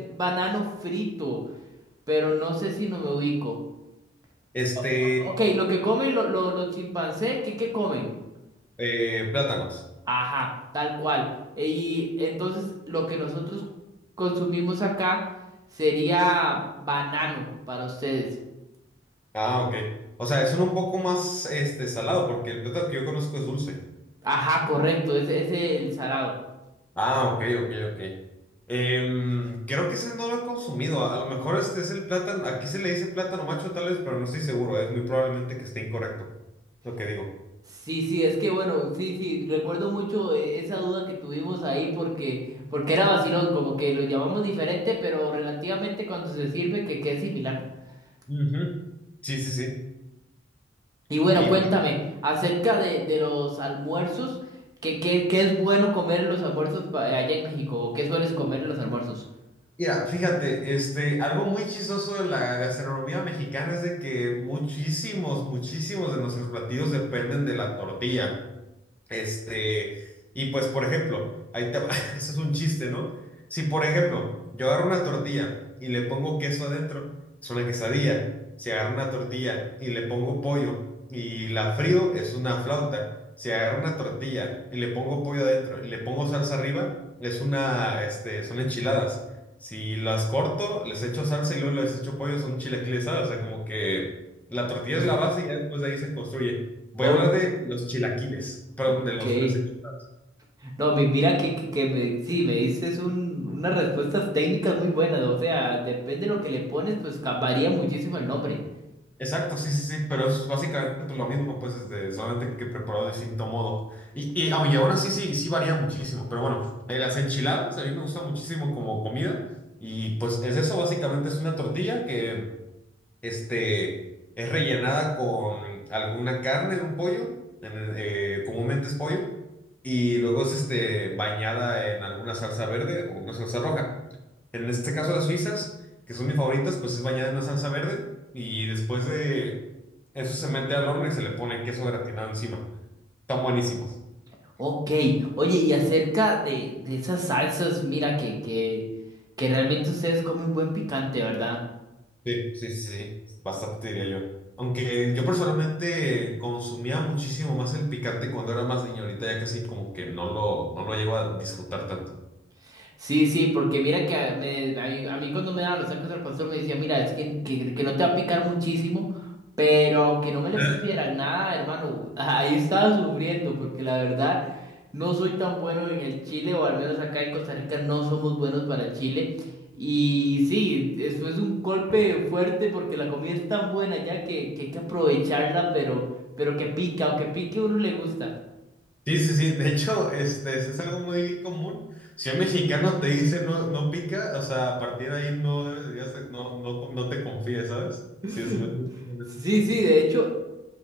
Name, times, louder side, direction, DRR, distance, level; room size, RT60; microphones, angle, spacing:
voice 1, 0.0-1.4 2.1-3.6 5.0-8.1 10.1-10.5 10.7-11.3 11.6-13.6 14.2-15.2 15.7-18.3 24.2-26.3 37.8-47.6 51.1-51.9 52.2-54.4 54.8-59.2 95.0-95.1 97.0-97.2 98.9-99.6 100.6-108.6 144.6-148.8 149.4-151.6 162.7-169.3 169.6-174.5 174.9-179.3 179.8-186.0 186.4-188.3 198.2-198.6 199.3-200.4, equal, 20° right, 0 dB, 1.2 m, -25 dB
voice 2, 4.5-5.3 8.8-9.8 19.3-19.9 20.2-23.8 27.0-28.2 28.7-36.3 36.8-37.3 48.3-48.7 49.2-49.8 51.4-51.5 58.3-58.4 59.8-68.4 69.1-70.1 70.3-73.1 73.5-75.5 75.8-77.1 77.4-78.3 78.6-80.8 81.1-83.1 83.4-89.2 89.6-94.1 94.5-96.6 96.9-99.9 109.2-119.4 119.8-122.5 123.2-124.0 124.4-127.3 127.6-129.3 129.8-133.9 134.5-135.7 136.1-138.0 138.3-139.6 140.1-142.6 143.3-143.9 152.2-153.1 153.4-154.3 154.6-162.1 170.5-170.8 189.1-198.0 198.4-199.3, equal, 10° left, 0 dB, 1.0 m, -27 dB
7.9 x 5.0 x 3.3 m, 0.96 s
head